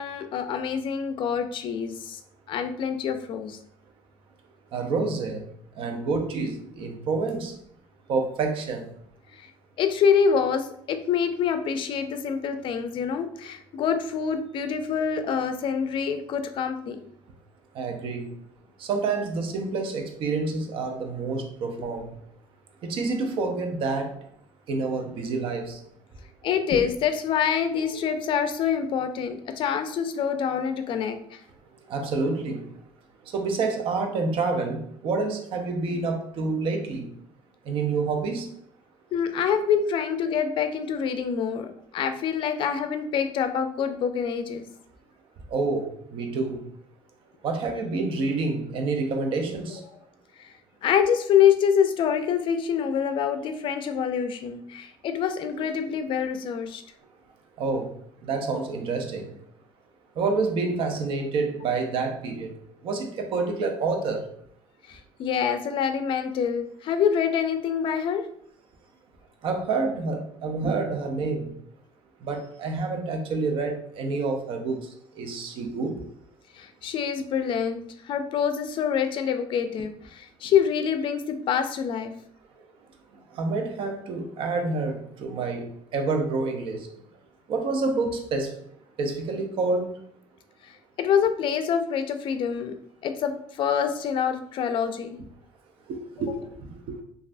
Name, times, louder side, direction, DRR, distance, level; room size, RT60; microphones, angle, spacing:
voice 1, 0.0-2.2 2.5-3.6 9.4-9.5 9.8-17.0 26.4-31.4 39.1-44.7 50.4-50.5 50.8-56.8 64.9-68.3 76.5-82.1 90.6-92.7 93.0-95.2, left 7 dB, 55° left, 9 dB, 0.4 m, -26 dB
voice 2, 4.7-5.4 5.8-7.5 8.1-8.8 17.7-18.3 18.8-22.1 22.8-24.1 24.7-25.8 31.9-32.6 33.3-37.1 37.7-38.5 45.5-46.7 47.4-49.8 57.6-57.9 58.2-59.3 60.2-62.5 62.8-64.3 69.4-71.5 72.2-74.8 75.2-76.0 83.4-86.9 87.5-88.5 89.0-89.9 95.9-96.3 96.6-97.0, right 3 dB, 60° right, 5 dB, 0.6 m, -28 dB
3.2 x 2.4 x 2.5 m, 0.67 s
cardioid pair, 95°, 10 cm